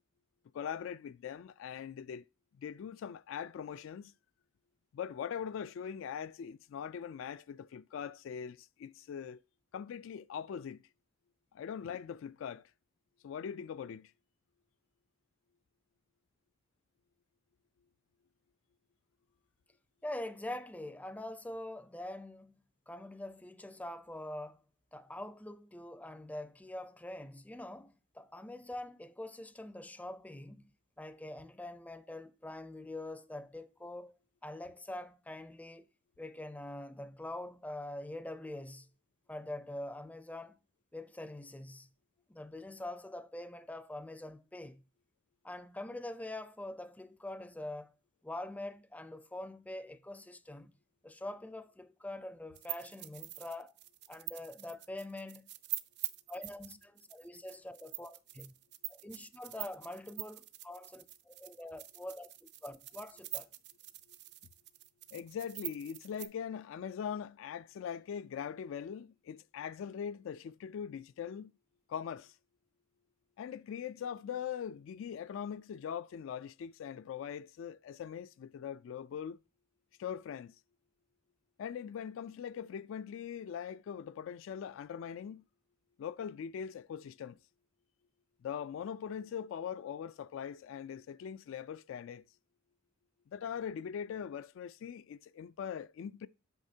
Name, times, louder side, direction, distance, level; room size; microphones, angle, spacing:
voice 1, 0.5-2.3 2.6-4.1 4.9-9.4 9.7-10.9 11.5-12.7 13.2-14.1 65.1-71.5 71.9-72.3 73.4-79.4 80.0-80.5 81.6-85.4 86.0-87.4 88.4-92.2 93.3-96.3, left 8 dB, 70° left, 0.3 m, -41 dB
voice 2, 20.0-22.6 22.9-24.6 24.9-34.2 34.4-35.9 36.2-38.9 39.3-40.6 40.9-41.9 42.3-44.8 45.4-47.9 48.2-50.7 51.0-53.7 54.1-55.5 56.3-58.5 58.9-62.3 62.6-63.5, left 1 dB, 10° left, 0.5 m, -44 dB
sound 1, 52.6-66.3, right 15 dB, 60° right, 0.6 m, -44 dB
8.3 x 6.2 x 2.7 m
head